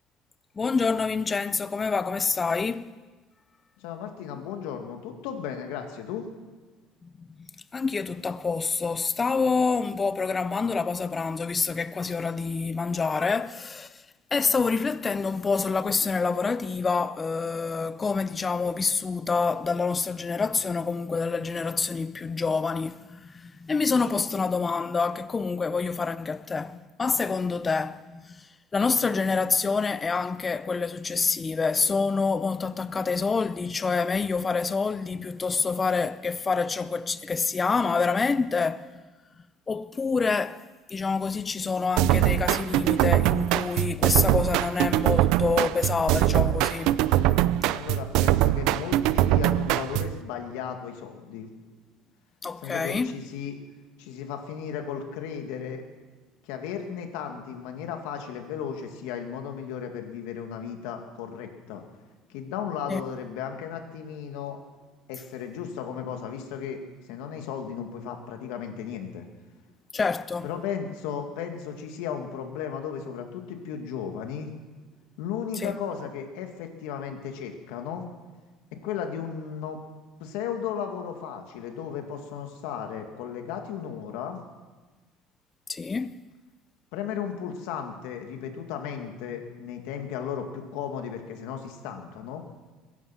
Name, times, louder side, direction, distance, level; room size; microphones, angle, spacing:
voice 1, 0.6-2.9 7.0-14.0 14.3-39.0 39.7-40.6 40.9-47.0 52.4-53.2 62.9-63.0 69.9-70.5 75.5-75.7 85.7-86.2, left 4 dB, 20° left, 0.5 m, -27 dB
voice 2, 3.8-6.3 47.7-51.5 52.6-53.6 54.0-55.8 56.5-61.8 62.3-64.6 65.1-66.8 67.1-69.3 70.4-74.5 75.2-78.0 78.8-79.8 80.2-84.4 86.9-92.4, left 8 dB, 85° left, 2.2 m, -35 dB
sound 1, 42.0-50.2, right 14 dB, 65° right, 0.5 m, -23 dB
22.5 x 11.0 x 5.9 m
cardioid pair, 155°, 0 cm